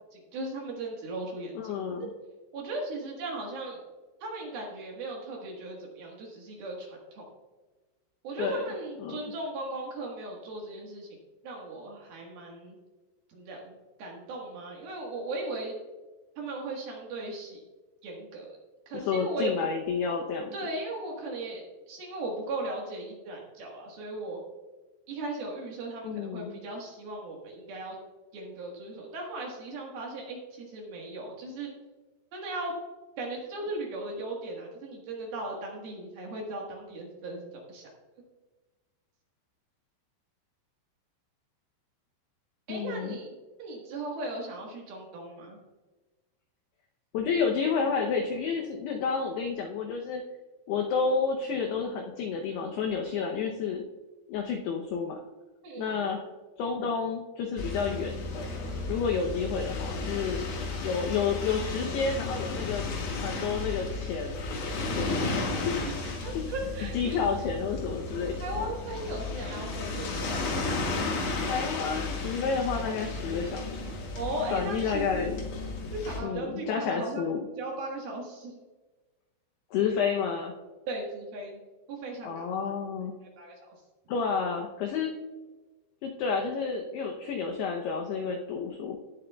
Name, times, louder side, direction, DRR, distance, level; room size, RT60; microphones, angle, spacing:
voice 1, 0.1-1.7 2.5-3.8 4.2-7.3 8.2-11.2 11.4-12.8 13.3-13.7 14.0-15.8 16.4-17.6 18.0-18.6 18.9-19.5 20.5-24.4 25.1-28.0 28.3-31.7 32.3-32.7 33.2-37.9 42.7-43.3 43.6-45.6 55.6-56.0 65.8-65.9 66.2-67.2 68.4-70.5 74.1-75.3 75.9-77.3 77.6-78.5 80.9-81.6 81.9-82.7 83.4-83.8, right 2 dB, 65° right, -1 dB, 2.8 m, -37 dB
voice 2, 1.6-2.1 8.4-8.7 9.0-9.2 18.9-20.6 26.0-26.6 42.7-43.2 47.1-50.2 50.7-53.8 54.3-55.2 55.8-56.2 56.6-58.2 58.9-60.5 60.8-62.9 63.2-64.4 65.0-65.7 66.3-66.4 66.9-68.6 71.4-73.8 74.5-75.4 76.2-77.5 79.7-80.5 82.2-83.1 84.1-85.1 86.0-89.0, left 5 dB, 85° left, 2 dB, 2.3 m, -30 dB
sound 1, 57.6-76.2, left 3 dB, 70° left, 1.5 m, -34 dB
18.5 x 7.7 x 2.3 m, 1.2 s
omnidirectional pair, 5.8 m